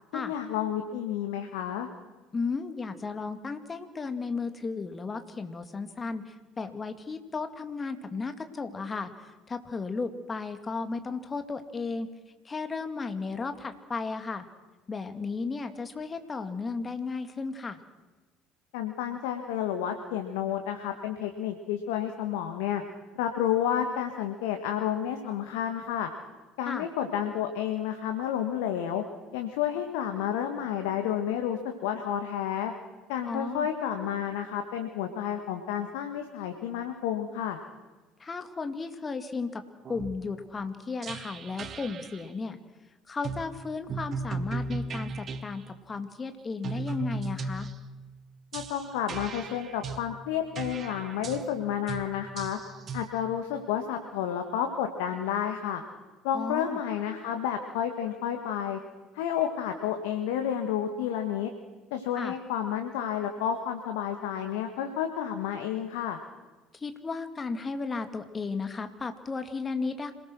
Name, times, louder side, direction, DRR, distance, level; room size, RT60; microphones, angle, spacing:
voice 1, 0.1-1.9 18.7-22.8 23.2-26.1 26.6-29.0 29.3-32.7 33.1-37.6 48.5-52.6 52.9-55.8 56.2-58.8 59.1-61.5 61.9-66.2, left 9 dB, 70° left, 5 dB, 1.8 m, -30 dB
voice 2, 2.3-12.1 12.4-14.5 14.9-17.8 26.7-26.9 33.3-33.7 38.2-39.6 39.9-42.6 43.1-47.7 56.3-56.8 62.2-62.4 66.7-70.1, left 4 dB, 30° left, 8 dB, 2.4 m, -34 dB
sound 1, 39.8-40.3 41.0-42.2 43.2-43.5 43.9-45.5 46.6-47.9 48.5-50.1 50.6-51.5 51.9-52.1 52.4-53.1, right 3 dB, 45° right, 1.5 m, -36 dB
26.5 x 19.0 x 6.3 m, 1.2 s
figure-of-eight pair, 60°, 0 cm